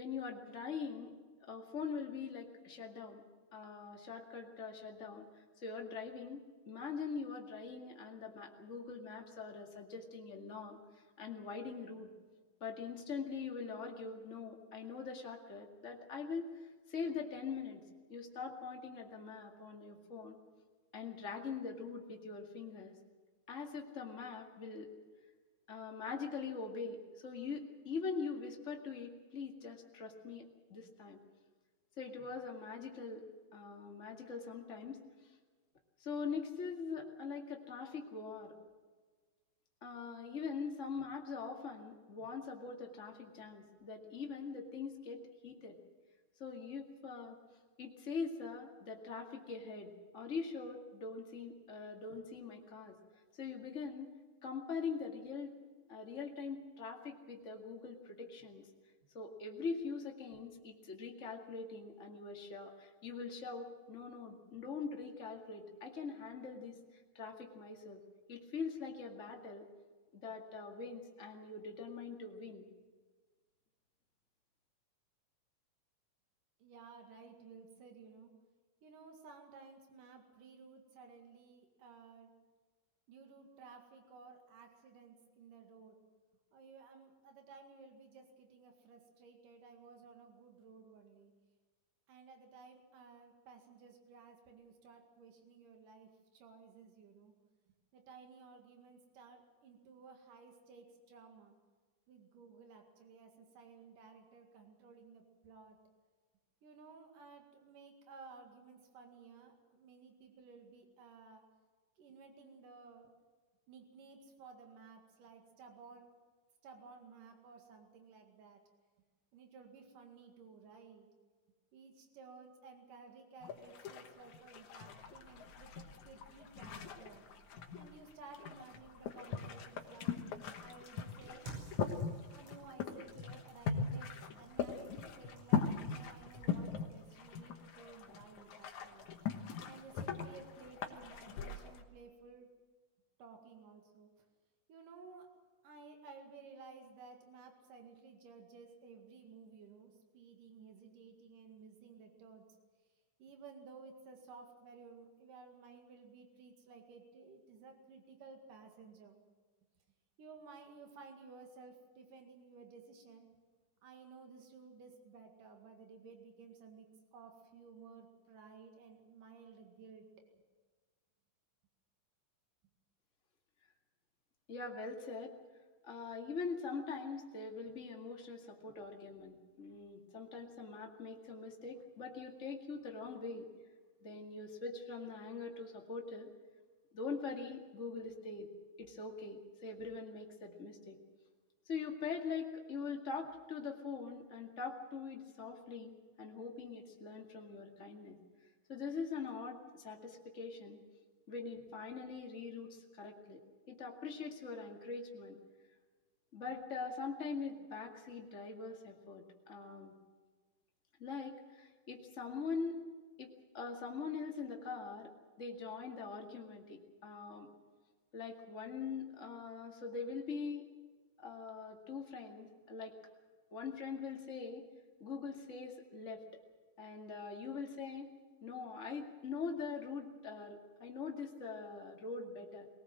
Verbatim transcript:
When you are driving, uh, phone will be like shut down, uh, shortcut uh, shut down. So you are driving. Imagine you are driving and the ma- Google Maps are uh, suggesting a long and winding route. But instantly you will argue, no, I know the shortcut, that I will save the ten minutes. You start pointing at the map on your phone and dragging the route with your fingers as if the map will uh, magically obey. So you even you whisper to it, please just trust me this time. So it was a magical, uh, magical sometimes. So next is uh, like a traffic war. Uh, even some apps often warns about the traffic jams that even the things get heated. So if uh, it says uh, the traffic ahead, are you sure? Don't see, uh, don't see my cars. So you begin comparing the real, uh, real-time traffic with the Google predictions. So every few seconds, it's recalculating, and you are sure you will shout, "No, no, don't recalculate. I can handle this traffic myself." It feels like a battle that uh, wins and you're determined to win. Yeah, right. Well said. You know, you know. Sometimes map reroute suddenly uh, due to traffic or accidents in the road. Or you, um, at the time you will be just getting a frustrated. I was on a good road only, and at the time uh, passengers grasp and you start questioning your life choices. You know, the tiny arguments turn into a high stakes drama with Google actually as a silent director controlling the plot. You know, uh, to make uh, arguments funnier, many people will be uh, inventing the nicknames for the maps like stubborn, stubborn map or something like that. And it will be funny too, right? Each turns and cal- recalculations like uh, interacting and with a quirky character. And you start imagining the conversations like, I will be say, uh, no, I say here right next, and I will be saying like, yeah, I know what's best. You need to turn right, actually. And this will be a playful imagination, playful talking also. You know, I I'll be realized that map silently judges every move. You know, speeding, hesitating, and missing the turns. Even though it's a software, your, your mind will be treats like it, it is a critical passenger. You might you find yourself defending your decision. I know this route is better, but the debate becomes a mix of humor, pride, and mild guilt. Yeah, well said. Uh, even sometimes there will be emotional support argument. Mm, sometimes the map makes a mistake, but you take you the wrong way. Then you switch from the anger to supportive. Don't worry, Google is there. It's okay. So everyone makes that mistake. So you paid like you will talk to the phone and talk to it softly and hoping it's learned from your kindness. So this is an odd satisfaction when it finally reroutes correctly. It appreciates your encouragement, but uh, sometimes it backseat driver's effort. Um, like if someone if uh, someone else in the car they join the argument, um, like one uh, so there will be uh, two friends, like one friend will say Google says left, and uh, you will say no, I know the route, uh, I know this uh, road better.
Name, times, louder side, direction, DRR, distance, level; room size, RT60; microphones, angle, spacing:
voice 1, 0.0-3.2 3.5-10.8 11.2-12.1 12.6-17.8 18.1-20.4 20.9-22.9 23.5-24.9 25.7-31.2 32.0-33.3 33.5-35.0 36.0-38.5 39.8-45.8 46.4-47.4 47.8-52.9 53.4-54.1 54.4-55.5 55.9-58.7 59.1-66.8 67.1-68.0 68.3-69.6 70.1-72.7 174.5-175.4 175.8-183.5 184.0-186.3 186.9-188.5 188.8-191.0 191.7-198.2 198.7-200.8 201.3-203.4 203.7-205.4 206.3-209.9 211.0-212.8 213.2-215.1 215.4-217.5 218.1-220.7 221.2-223.0 223.5-224.7 225.0-226.4 226.8-228.1 228.4-232.7, left 5 dB, 25° left, 1 dB, 2.0 m, -43 dB
voice 2, 76.6-78.3 78.8-82.3 83.1-86.0 86.5-91.3 92.1-97.3 97.9-101.6 102.1-105.8 106.6-111.4 112.0-113.1 113.7-116.1 116.6-118.6 119.3-121.1 121.7-127.3 127.8-130.2 130.6-131.5 132.3-139.1 139.7-142.5 143.2-144.1 144.7-145.3 145.6-152.4 153.2-159.2 160.2-163.3 163.8-170.1 170.3-170.4, right 4 dB, 80° right, 3 dB, 3.7 m, -56 dB
sound 1, 123.4-141.8, left 6 dB, 65° left, 2.6 m, -41 dB
sound 2, 131.2-137.0, right 2 dB, 55° right, 7.2 m, -55 dB
22.0 x 18.5 x 7.6 m, 1.4 s
omnidirectional pair, 3.7 m